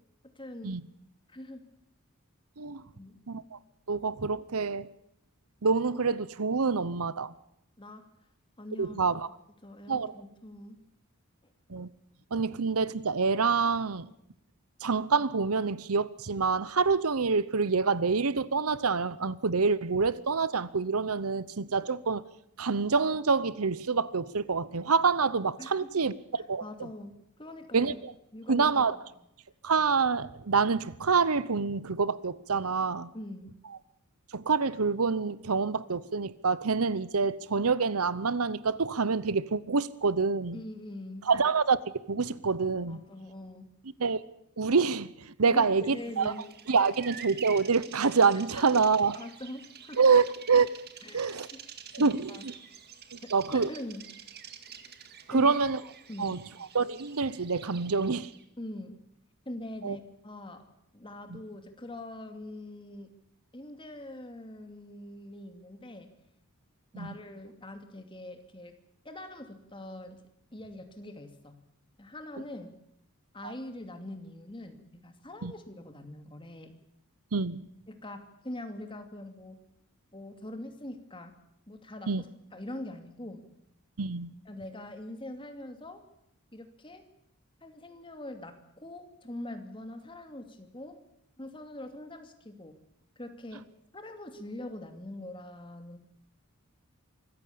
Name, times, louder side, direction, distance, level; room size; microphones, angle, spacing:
voice 1, 0.4-0.8 1.3-1.6 2.9-3.2 7.8-8.0 8.6-9.2 9.6-10.8 11.4-11.5 25.6-25.9 26.6-27.9 28.3-28.7 33.1-33.6 40.5-41.3 42.9-43.7 45.5-46.5 48.5-48.8 49.1-50.0 51.0-51.6 52.0-52.5 53.2-54.1 55.3-55.5 56.1-56.4 58.6-59.0 59.5-60.6 60.9-63.1 63.5-66.1 66.9-68.7 69.0-70.2 70.5-71.6 72.0-72.8 73.3-76.7 77.9-79.6 80.1-81.4 81.7-82.3 82.5-83.5 84.4-86.0 86.5-87.1 87.6-91.0 91.4-92.8 93.2-93.7 93.9-96.0, left 1 dB, 20° left, 2.6 m, -43 dB
voice 2, 3.3-3.6 3.9-4.9 5.6-7.3 8.8-9.3 9.9-10.1 11.7-11.9 12.3-14.1 14.8-22.2 22.6-26.6 27.7-28.1 28.5-29.0 29.6-33.1 34.3-40.6 41.3-41.8 42.1-43.0 44.0-44.2 44.6-46.3 46.7-49.2 50.0-50.7 51.1-51.5 52.0-52.5 53.3-53.7 55.3-55.8 56.2-56.4 56.7-58.3 59.8-60.0 61.3-61.4 66.9-67.1 73.4-73.5 75.4-75.5 77.3-77.7 82.1-82.2 84.0-84.3, right 5 dB, 75° right, 0.9 m, -27 dB
Bird vocalization bird call bird song, 45.8-58.5, right 7 dB, 45° right, 2.0 m, -48 dB
24.5 x 14.5 x 8.6 m
head